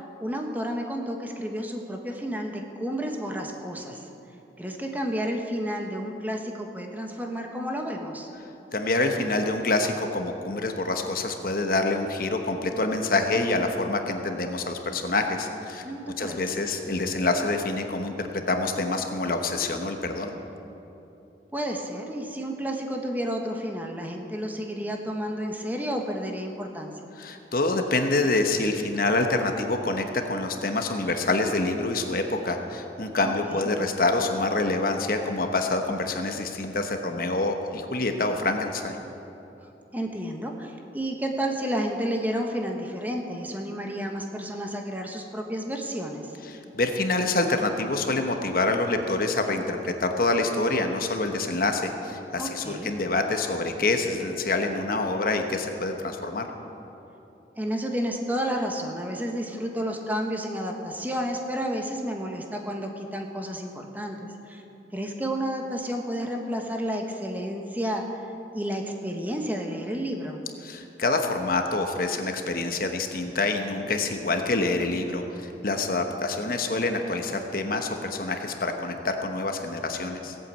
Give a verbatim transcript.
una autora me contó que escribió su propio final de Cumbres Borrascosas. ¿Crees que cambiar el final de un clásico puede transformar cómo lo vemos? Cambiar el final de un clásico como Cumbres Borrascosas puede darle un giro completo al mensaje y a la forma que entendemos a los personajes. Muchas veces el desenlace define cómo interpretamos temas como la obsesión o el perdón. Puede ser, y si un clásico tuviera otro final, ¿la gente lo seguiría tomando en serio o perdería importancia? Todo depende de si el final alternativo conecta con los temas universales del libro y su época. Un cambio puede restar o sumar relevancia, como ha pasado con versiones distintas de Romeo y Julieta o Frankenstein. Entiendo. ¿Y qué tal si la gente leyera un final diferente? ¿Eso animaría a más personas a crear sus propias versiones? Ver finales alternativos suele motivar a los lectores a reinterpretar toda la historia, no solo el desenlace. Así Ok. surgen debates sobre qué es esencial en una obra y qué se puede transformar. En eso tienes toda la razón. A veces disfruto los cambios en adaptaciones, pero a veces me molesta cuando quitan cosas importantes. ¿Crees que una adaptación puede reemplazar la excelencia y la experiencia de leer el libro? Cada formato ofrece una experiencia distinta y nunca es igual que leer el libro. Las adaptaciones suelen actualizar temas o personajes para conectar con nuevas generaciones.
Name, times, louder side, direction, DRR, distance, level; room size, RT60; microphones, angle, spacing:
voice 1, 0.2-4.1 4.6-8.3 15.8-16.4 21.5-26.9 33.2-33.7 39.9-46.3 52.4-52.9 57.6-64.6 64.9-68.3 68.5-70.4, equal, 10° right, 2 dB, 1.2 m, -31 dB
voice 2, 8.7-15.9 16.2-20.3 27.1-39.0 46.4-56.5 70.6-80.4, left 2 dB, 55° left, 5 dB, 1.1 m, -26 dB
17.0 x 8.5 x 8.2 m, 3.0 s
head